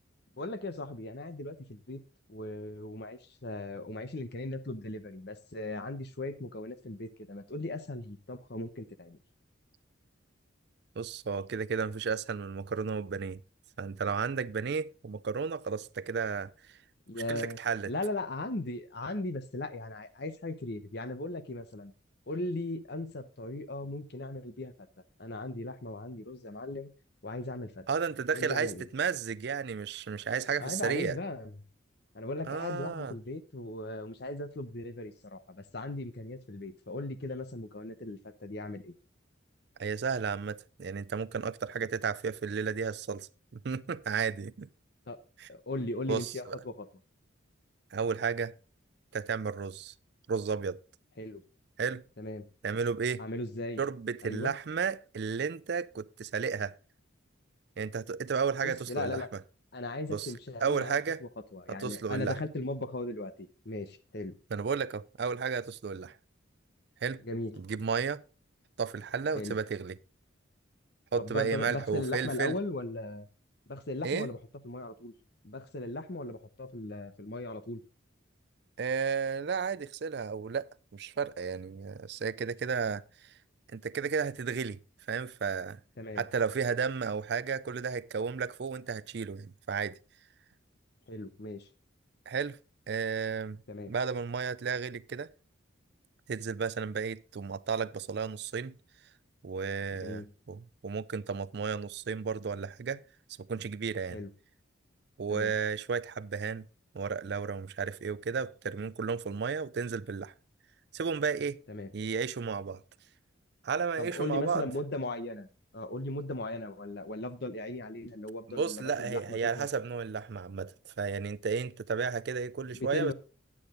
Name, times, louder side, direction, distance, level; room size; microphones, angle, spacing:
voice 1, 0.4-2.0 2.3-9.2 17.1-17.6 17.9-21.9 22.3-24.7 25.2-26.9 27.2-27.9 28.3-28.9 30.6-31.5 32.1-38.9 45.1-45.2 45.5-46.9 51.2-51.4 52.2-52.5 53.2-53.8 54.2-54.5 58.6-59.3 59.7-61.0 61.5-64.4 67.2-67.5 69.3-69.6 71.2-73.3 73.7-74.4 74.6-75.1 75.4-77.8 86.0-86.2 91.1-91.7 93.7-93.9 100.0-100.3 104.1-104.3 105.3-105.5 111.7-111.9 114.0-115.5 115.7-119.7 122.7-123.1, left 2 dB, 55° left, 0.9 m, -38 dB
voice 2, 11.0-13.4 13.8-16.5 17.3-17.9 27.9-31.2 32.5-33.1 39.8-44.7 45.4-45.5 46.1-46.6 47.9-48.5 49.1-49.9 50.3-50.8 51.8-52.0 52.6-53.2 53.8-56.8 57.8-59.4 60.1-60.3 60.6-61.2 61.7-62.4 64.5-66.2 67.0-67.2 67.6-68.2 68.8-70.0 71.1-72.6 74.0-74.3 78.8-83.3 83.7-84.8 85.1-85.8 86.2-90.0 92.3-92.6 92.9-93.6 93.9-95.3 96.3-98.8 99.4-103.0 103.4-104.2 105.2-106.7 106.9-110.3 110.9-111.6 111.9-112.8 113.6-114.7 118.6-123.1, right 5 dB, 55° right, 0.4 m, -33 dB
9.8 x 8.7 x 3.8 m
head